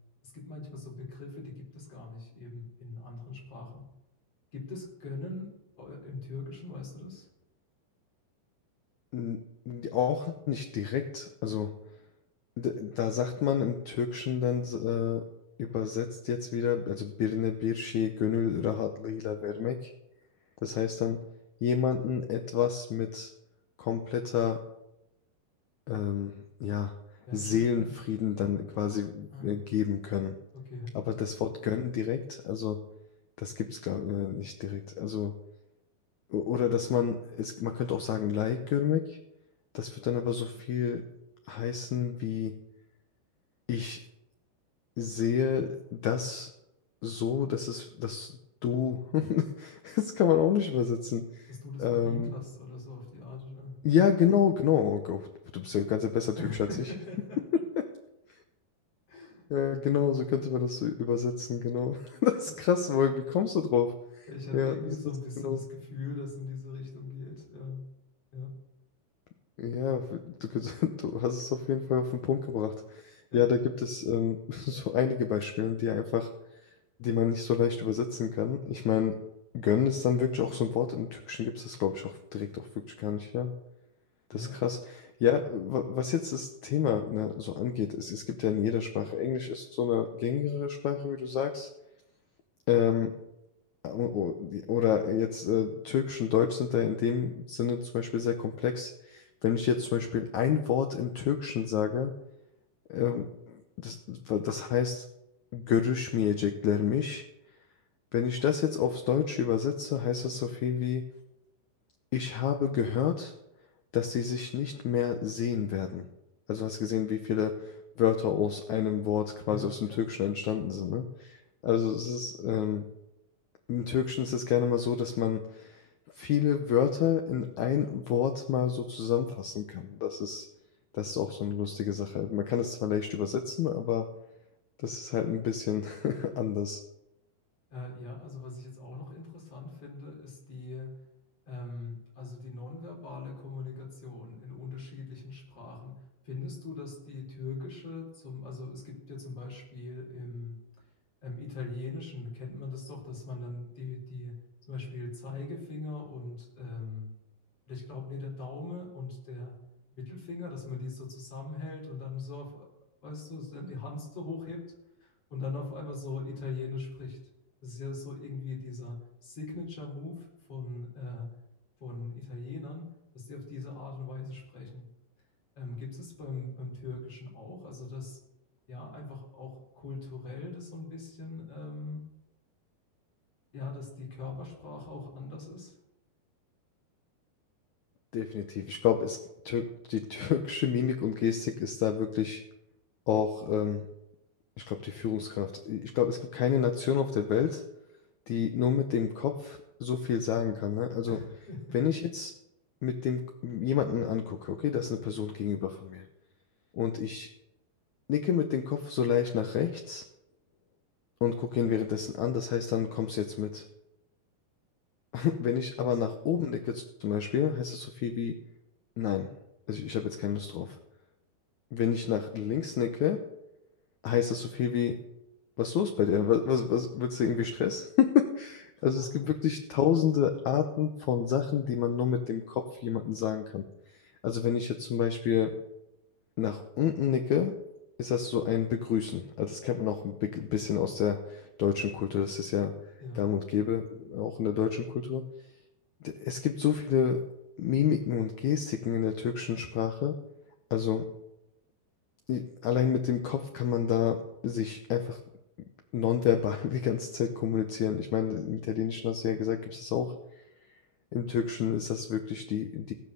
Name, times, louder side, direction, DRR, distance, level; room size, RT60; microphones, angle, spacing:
voice 1, 0.3-3.8 4.5-7.3 27.3-28.0 29.3-29.6 30.5-31.1 51.5-53.7 56.4-57.4 59.1-59.5 62.5-62.6 64.3-67.9 68.3-68.6 73.3-73.4 84.3-84.6 119.5-120.0 137.7-141.0 141.5-150.6 151.2-154.4 154.7-157.1 157.7-159.6 159.9-162.7 163.0-164.7 165.0-167.2 167.6-171.3 171.8-174.9 175.6-178.2 178.7-182.0 183.5-185.7 201.1-201.8 215.8-215.9 229.0-229.3 243.0-243.3, left 3 dB, 40° left, -2 dB, 5.3 m, -40 dB
voice 2, 9.1-11.7 12.6-15.2 15.6-19.9 20.6-21.2 21.6-23.3 23.8-24.6 25.9-26.9 27.3-30.4 31.0-32.8 33.4-35.3 36.3-39.2 39.7-41.0 41.5-42.5 43.7-44.0 45.0-46.5 47.0-48.3 48.6-51.5 51.8-52.3 53.8-55.3 55.5-56.4 59.5-64.3 64.5-65.0 65.4-65.6 69.6-76.3 77.0-79.2 79.5-82.7 83.0-83.5 84.3-91.7 92.7-93.1 93.8-102.1 102.9-105.0 105.5-107.2 108.1-111.0 112.1-113.3 113.9-116.1 116.5-122.8 123.7-125.8 126.2-130.5 130.9-134.1 134.8-136.8 188.1-189.2 189.5-192.4 193.1-193.9 194.6-197.6 198.3-201.2 201.7-202.3 202.8-206.1 206.7-207.3 208.1-210.0 211.2-213.6 215.1-218.4 219.0-219.3 219.7-220.8 221.7-223.3 224.0-225.0 225.6-233.6 234.2-235.5 236.4-237.6 238.0-242.8 243.2-245.3 246.0-247.2 247.6-250.2 250.7-251.0 252.3-255.2 255.9-260.1 261.1-262.9, left 8 dB, 85° left, 6 dB, 1.7 m, -29 dB
17.0 x 9.3 x 6.8 m, 0.89 s
omnidirectional pair, 4.6 m